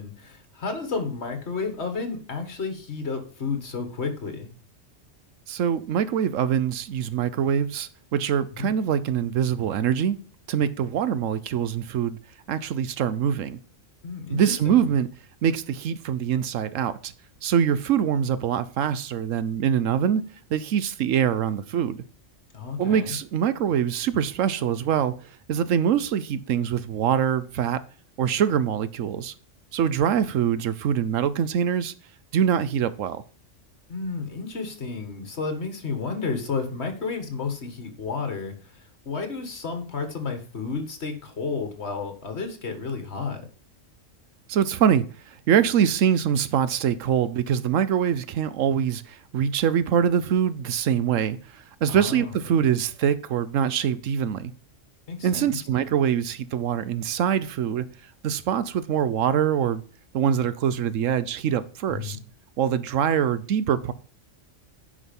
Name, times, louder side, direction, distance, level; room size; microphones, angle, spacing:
voice 1, 0.0-4.5 8.5-8.7 14.0-14.9 22.5-23.2 33.9-38.6 39.0-43.4 51.9-52.4 55.1-55.6 61.9-62.2, left 4 dB, 60° left, 2.0 m, -31 dB
voice 2, 5.5-10.2 10.5-12.2 12.5-13.6 14.3-15.1 15.4-17.1 17.4-20.2 20.5-22.0 22.8-25.1 25.5-27.8 28.2-29.3 29.7-31.9 32.3-33.2 44.5-45.0 45.5-49.0 49.3-51.4 51.8-54.5 55.2-57.9 58.2-59.8 60.1-62.2 62.6-63.9, right 8 dB, 90° right, 1.1 m, -24 dB
9.8 x 5.2 x 5.4 m
omnidirectional pair, 1.3 m